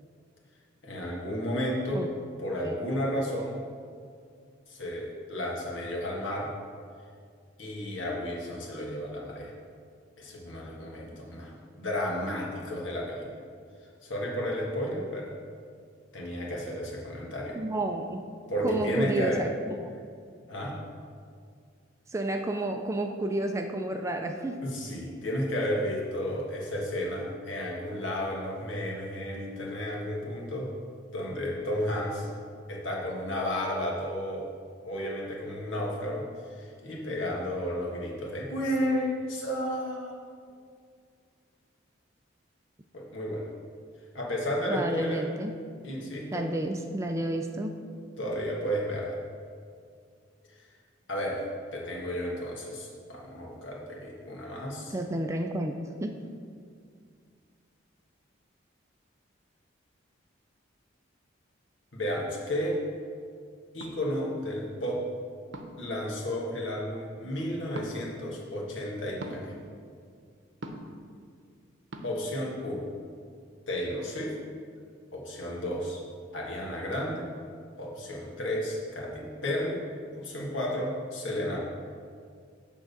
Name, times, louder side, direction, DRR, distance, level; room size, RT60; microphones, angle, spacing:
voice 1, 0.8-2.0 2.4-3.6 4.7-6.5 7.6-9.5 10.2-13.3 14.0-15.3 16.1-17.6 18.5-19.4 20.5-20.7 24.6-30.7 31.1-32.3 32.7-34.5 34.8-40.1 42.9-43.5 44.1-45.3 45.8-46.5 48.2-49.2 51.1-51.5 51.7-54.9 61.9-62.8 63.7-65.0 65.8-69.5 72.0-72.9 73.7-74.3 75.1-76.0 76.3-77.3 77.8-79.8 80.1-81.6, equal, 75° left, -2 dB, 1.6 m, -32 dB
voice 2, 17.6-18.3 18.6-19.9 22.1-24.6 44.7-45.5 46.3-47.8 54.9-56.1, right 1 dB, 15° right, 5 dB, 0.3 m, -31 dB
sound 1, 63.8-64.0 65.5-65.9 67.7-67.9 69.2-69.4 70.6-70.9 71.9-72.0, right 2 dB, 65° right, 0.8 m, -40 dB
8.7 x 3.6 x 6.6 m, 2.2 s
head